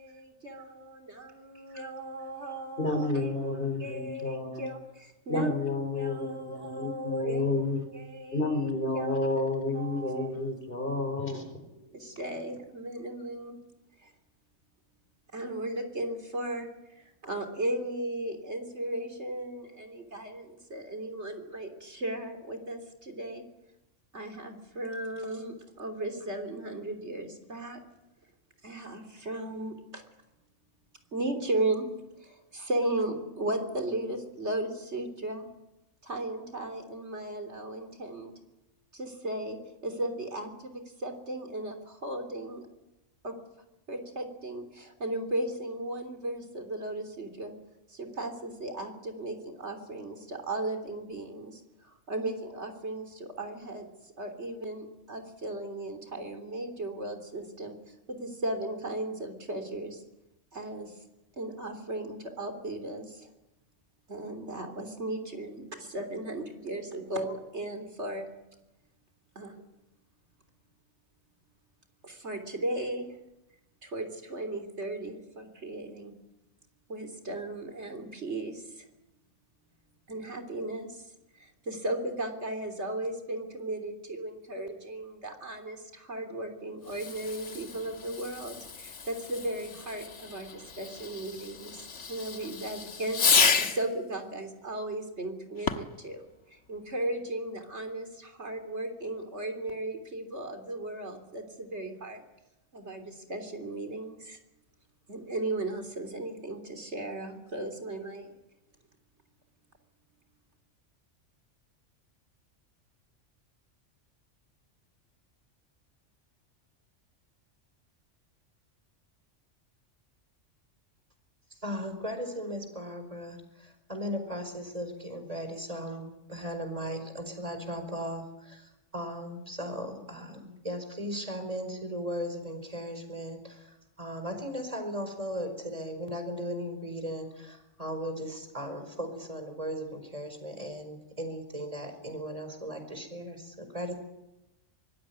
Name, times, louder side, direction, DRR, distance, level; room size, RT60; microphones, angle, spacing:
voice 1, 0.0-4.8 5.3-9.4 9.7-10.3 11.9-13.6 14.0-14.1 15.3-23.4 24.1-27.8 28.6-30.0 31.1-31.9 32.2-35.5 36.0-38.3 38.9-39.6 39.8-42.7 43.2-43.4 43.9-47.5 47.9-60.0 60.5-61.0 61.4-63.3 64.1-68.3 69.4-69.6 72.0-73.2 73.8-76.1 76.9-78.9 80.1-102.3 102.7-104.4 105.1-108.4, right 1 dB, 65° right, 6 dB, 3.7 m, -36 dB
voice 2, 2.8-4.6 5.3-7.8 8.3-11.5 11.9-12.1, left 2 dB, 45° left, 6 dB, 5.1 m, -30 dB
Fireworks, 86.8-93.9 95.6-96.0, left 5 dB, 75° left, 1.7 m, -31 dB
voice 3, 121.5-144.0, equal, 30° right, 7 dB, 5.0 m, -37 dB
24.5 x 20.5 x 9.6 m, 0.93 s
omnidirectional pair, 1.2 m